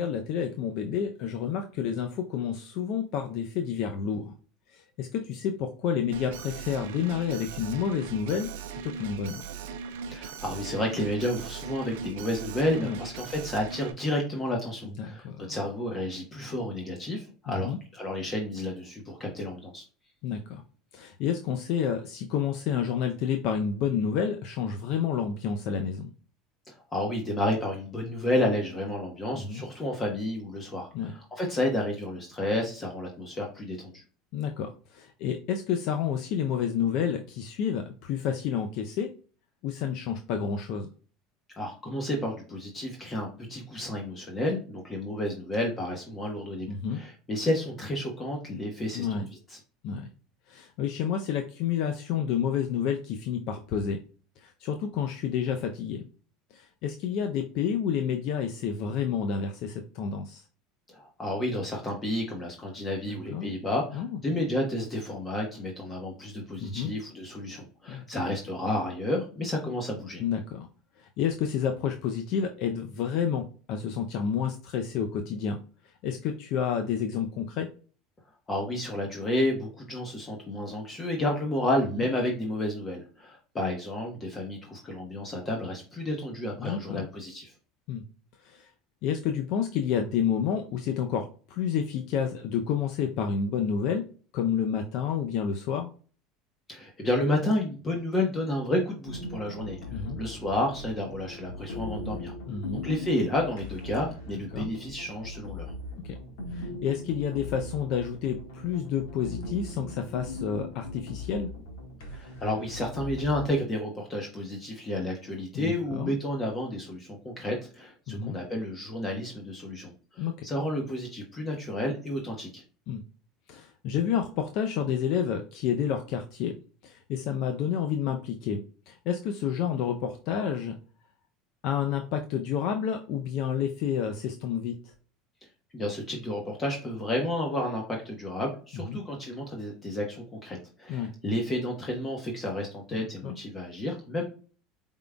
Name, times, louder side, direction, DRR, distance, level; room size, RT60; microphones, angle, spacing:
voice 1, 0.0-4.3 4.7-8.5 8.8-9.4 12.8-13.0 15.0-15.5 17.5-17.8 20.2-20.6 20.9-26.1 29.3-29.6 30.9-31.1 34.3-39.1 39.6-40.9 46.7-47.0 48.9-49.3 49.8-50.1 50.5-54.0 54.4-56.0 56.5-60.4 63.0-63.5 63.9-64.2 66.6-66.9 67.9-68.0 70.2-70.7 71.0-75.6 76.0-77.7 82.0-82.1 86.6-87.1 87.9-88.0 88.4-88.7 89.0-94.0 94.3-95.9 99.9-100.2 102.5-102.8 104.5-104.7 106.0-106.2 106.5-111.5 115.5-116.1 118.1-118.3 120.2-120.3 122.9-123.0 123.5-126.5 126.8-128.6 128.9-130.8 131.6-134.8 138.8-139.0 140.9-141.1 142.9-143.4, left 8 dB, 65° left, 5 dB, 0.5 m, -30 dB
Alarm, 6.1-13.9, right 6 dB, 85° right, 0.6 m, -39 dB
voice 2, 10.1-19.8 26.7-34.0 41.6-46.7 46.9-49.6 60.9-70.2 78.5-87.5 96.7-102.3 102.7-105.7 112.1-122.6 135.7-144.2, left 1 dB, 25° left, 0 dB, 1.1 m, -31 dB
sound 1, 99.1-113.5, left 2 dB, 85° left, 1.7 m, -39 dB
4.9 x 3.6 x 2.3 m, 0.38 s
supercardioid pair, 110°, 0 cm